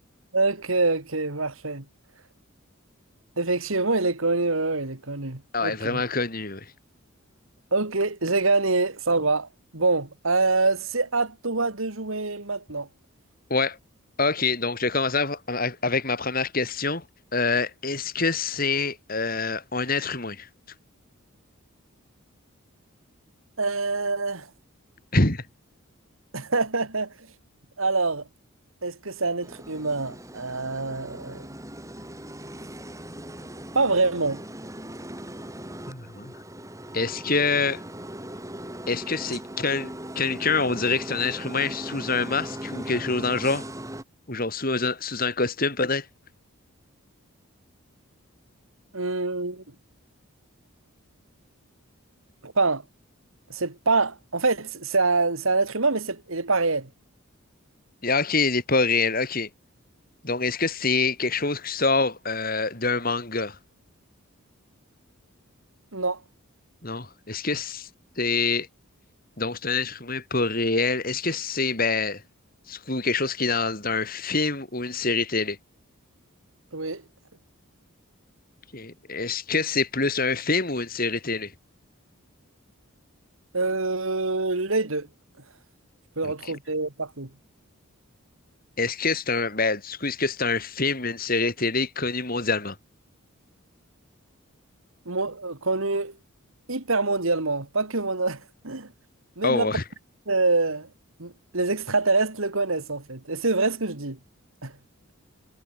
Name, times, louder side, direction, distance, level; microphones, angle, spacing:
voice 1, 0.3-1.8 3.4-6.0 7.7-12.9 23.6-24.5 26.3-27.1 27.8-28.3 28.8-31.5 33.7-34.4 48.9-49.6 52.4-52.8 53.5-56.9 65.9-66.2 76.7-77.0 83.5-85.1 86.2-87.3 95.1-96.1 96.7-98.9 99.4-99.7 100.3-100.9 101.2-104.2 104.6-104.7, right 3 dB, 70° right, 2.4 m, -25 dB
voice 2, 5.5-6.7 13.5-13.8 14.2-17.0 17.3-20.5 25.1-25.4 35.9-36.3 36.9-37.8 38.9-43.7 44.3-46.1 58.0-59.5 60.2-63.6 66.8-67.9 68.2-68.7 69.4-72.2 72.7-75.6 78.7-81.5 88.8-92.8 99.4-99.8, left 4 dB, 40° left, 3.6 m, -26 dB
sound 1, 29.4-44.0, right 1 dB, 15° right, 7.1 m, -39 dB
head